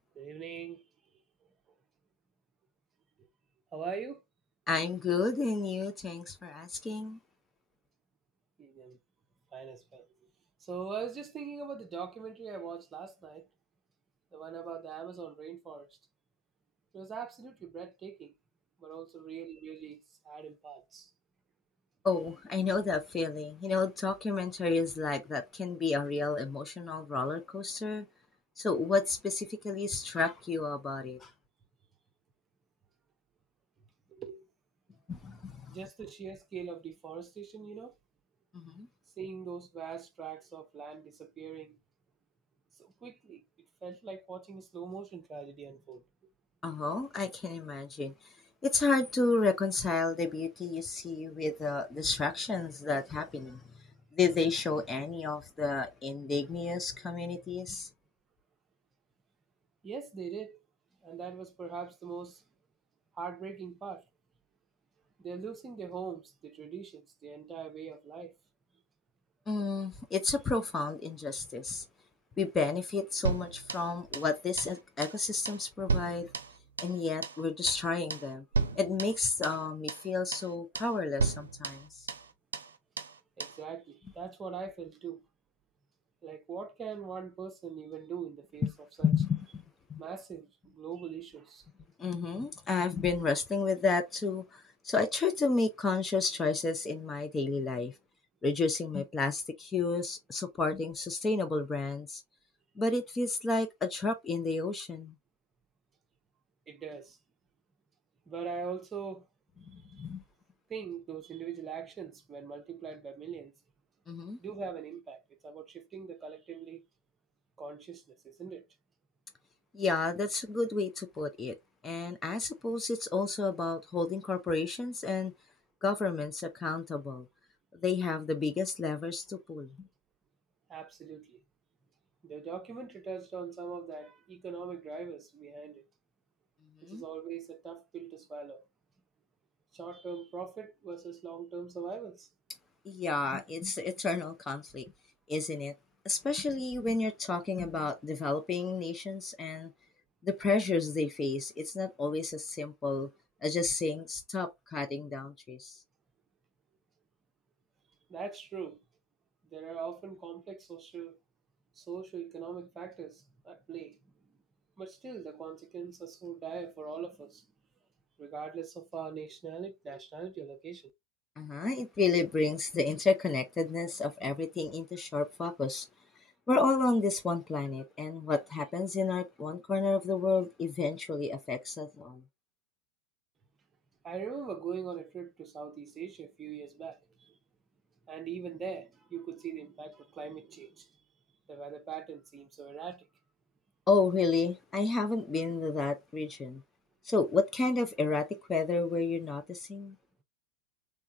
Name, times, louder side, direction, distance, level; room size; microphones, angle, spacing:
voice 1, 0.2-0.8 3.7-4.2 8.6-9.0 9.5-10.1 10.6-13.5 14.3-15.9 16.9-18.3 18.8-21.1 34.1-34.4 35.7-37.9 39.2-41.8 42.8-43.4 43.8-46.0 59.8-60.6 61.0-62.4 63.2-64.0 65.2-68.3 83.4-85.2 86.2-89.1 90.0-91.6 106.7-107.2 108.3-109.3 110.7-113.5 114.4-116.8 117.6-118.7 130.7-131.4 132.2-135.8 136.8-138.6 139.7-142.3 158.1-158.8 159.5-161.2 161.8-164.0 164.8-167.4 168.2-170.8 184.0-187.3 188.1-190.9 191.5-193.1, right 6 dB, 20° right, 0.8 m, -42 dB
voice 2, 4.7-7.2 22.0-28.1 28.6-31.3 35.1-35.6 38.5-38.9 46.6-48.1 48.6-53.6 54.1-57.9 69.5-71.8 72.4-76.3 76.8-78.4 78.8-82.1 88.6-88.7 89.0-89.6 89.9-90.0 92.0-97.9 98.4-102.2 102.8-105.2 109.6-110.2 114.1-114.4 119.7-121.5 121.8-125.3 125.8-127.2 127.8-129.9 136.9-137.0 142.8-144.9 145.3-145.7 146.0-149.7 150.2-153.1 153.4-155.8 171.4-175.9 176.5-182.2 193.9-196.6 197.0-200.0, left 4 dB, 15° left, 0.6 m, -31 dB
sound 1, 73.2-74.3 74.6-74.8 75.0-75.2 75.4-77.0 77.2-77.4 77.7-77.8 78.1-78.3 78.5-79.6 79.9-80.0 80.3-80.5 80.7-80.9 81.2-82.3 82.5-82.7 83.0-83.1 83.4-83.6, right 5 dB, 70° right, 0.6 m, -34 dB
3.5 x 3.2 x 2.7 m
figure-of-eight pair, 90°, 0 cm